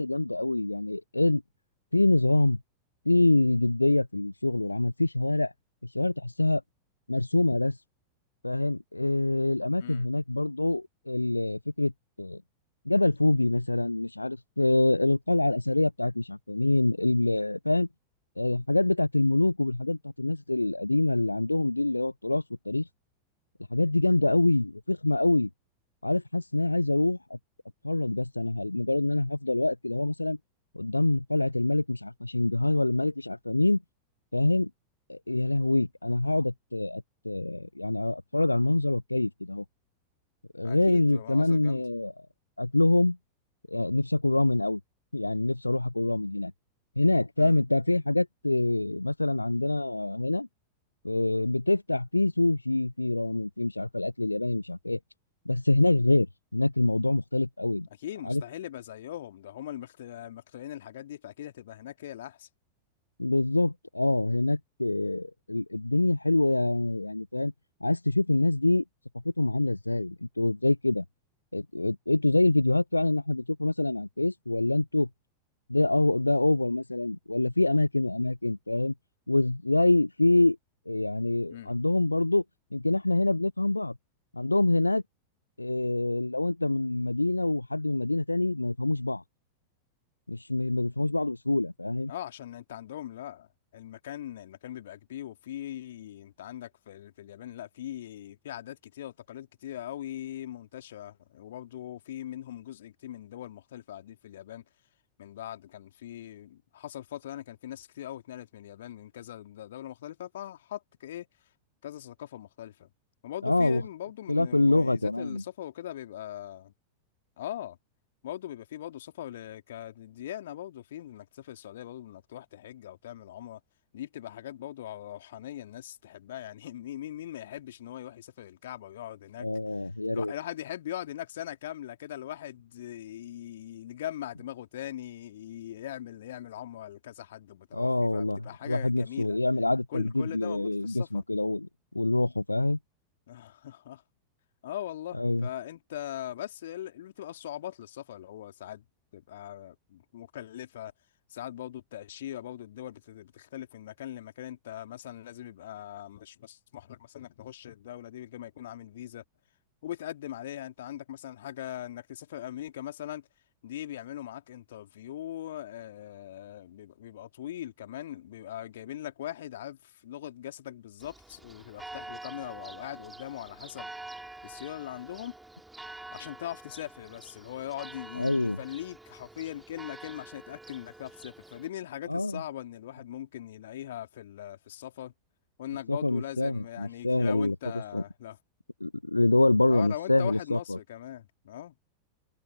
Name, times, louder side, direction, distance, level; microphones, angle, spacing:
voice 1, 0.0-1.4 1.9-2.6 3.1-5.5 5.8-6.6 7.1-7.8 8.4-11.9 12.2-12.4 12.9-17.9 18.4-22.9 23.7-25.5 26.0-27.4 27.8-30.4 30.7-33.8 34.3-34.7 35.1-39.6 40.5-42.1 42.6-43.2 43.7-44.8 45.1-46.5 47.0-50.5 51.0-55.0 55.5-57.9 58.2-58.4 63.2-67.5 67.8-68.8 69.2-71.0 71.5-75.1 75.7-78.9 79.3-80.6 80.9-82.4 82.7-84.0 84.3-85.0 85.6-89.2 90.3-92.1 113.4-113.8 114.3-115.4 129.4-130.3 137.7-141.7 141.9-142.8 145.2-145.5 178.2-178.6 182.1-182.4 185.9-187.6 187.9-188.0 188.8-190.8, left 2 dB, 85° left, 0.6 m, -25 dB
voice 2, 40.6-41.8 47.4-47.6 58.0-62.5 81.5-81.8 92.1-93.5 93.7-104.6 105.2-111.3 111.8-112.9 113.2-116.7 117.4-117.8 118.2-123.6 123.9-129.5 130.1-139.4 139.9-141.2 143.3-144.0 144.6-148.8 149.1-150.9 151.3-159.2 159.8-163.3 163.6-173.9 174.4-175.4 176.1-185.1 185.6-188.4 189.7-191.7, left 12 dB, 60° left, 3.0 m, -40 dB
Church bell, 171.0-181.7, right 2 dB, 5° right, 4.3 m, -46 dB
figure-of-eight pair, 90°, 0 cm